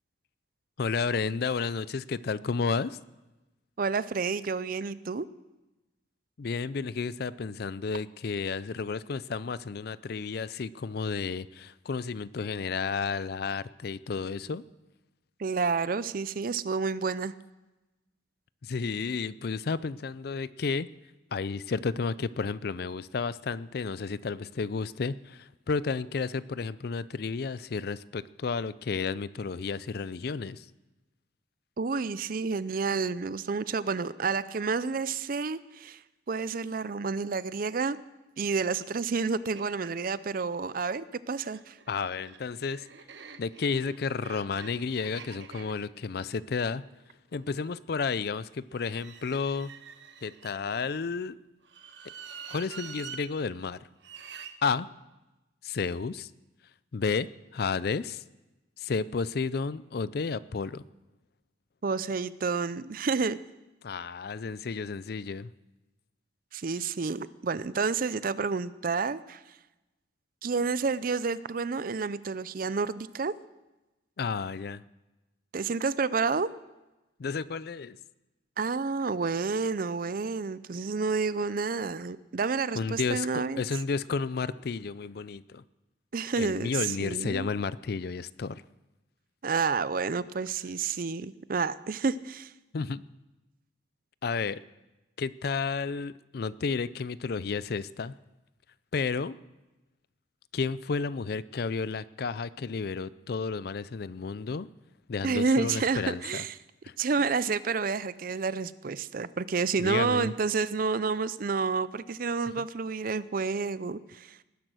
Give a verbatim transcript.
Hola Brenda, buenas noches, ¿qué tal? ¿Cómo vas? Hola Freddy, yo bien, ¿y tú? Bien, bien, aquí estaba pensando de que, hace- ¿recuerdas cuando estábamos haciendo una trivia así como de conocimiento general, arte y todo eso? Claro, sí, sí, estuvo muy buena. Sí, pues yo estaba pensando de que hay cierto tema que, por ejemplo, me gusta bastante, no sé si tal vez te guste, pero también quiero hacer, por ejemplo, una trivia así respecto a lo que eran mitologías y religiones. Uy, sí, genial, me gustó mucho. Bueno, a la que más le sé puede ser la romana y la griega, y de las otras sí no tengo la menor idea, pero a ver, ¿qué pasa? A ver, entonces, de que dice que romana y griega, que son como lo que más se te da, empecemos por ahí. Digamos que, por ejemplo, ¿qué tal? eh, ¿Cuál es el dios griego del mar? A, Zeus, B, Hades, C, Poseidón o D, Apolo. Poseidón. Ah, sencillo, sencillo. Sí, sí. Bueno, entonces yo te voy a preguntar, ¿quién es el dios del trueno en la mitología nórdica? Ah, ya. ¿Te sientes preparado? No sé cuál es. Ah, bueno, bueno, entonces no digo nada. Dame la Un respuesta de dios, una co- es un vez. dios con un martillo muy bonito. El Mjolnir se llama el Sí. martillo y es Thor. Ah, bueno, pues sí, sí. Ah. A ver, ¿qué tal? No te diré qué mitología es esta, pero ¿quién fue la mujer que abrió la caja que liberó todos los males en el mundo, dejando solo la Ya, esperanza? yo me la sé, pero voy a dejar que des la respuesta. Porque si no, Dígame. entonces no, no vamos, no, porque si no nos va a fluir el juego.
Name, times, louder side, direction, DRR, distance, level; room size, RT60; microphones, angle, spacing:
voice 1, 0.8-3.0 6.4-14.6 18.6-20.9 21.3-30.7 41.9-42.9 43.4-46.8 47.3-49.7 50.2-51.4 52.5-53.8 54.6-54.9 55.6-56.3 56.9-58.2 58.8-60.9 63.8-65.5 74.2-74.8 77.2-78.0 82.7-85.6 86.4-88.6 92.7-93.0 94.2-94.6 95.2-98.1 98.9-99.3 100.5-104.7 105.1-106.4 106.8-106.9 109.8-110.3 112.6-112.7, left 5 dB, 55° left, 18 dB, 0.4 m, -32 dB
voice 2, 3.8-5.3 15.4-17.3 31.8-36.0 36.3-38.0 38.4-41.8 61.8-63.4 66.5-69.4 70.4-73.3 75.5-76.5 78.6-83.6 86.1-87.5 89.4-92.5 105.2-106.5 107.0-114.4, right 4 dB, 50° right, 17 dB, 0.5 m, -29 dB
sound 1, 38.8-38.9 39.2-39.3 39.5-40.5 41.4-47.6 48.7-51.0 51.6-53.2 54.0-54.5, right 6 dB, 70° right, 1.2 m, -47 dB
19.0 x 10.5 x 6.2 m, 1.0 s
head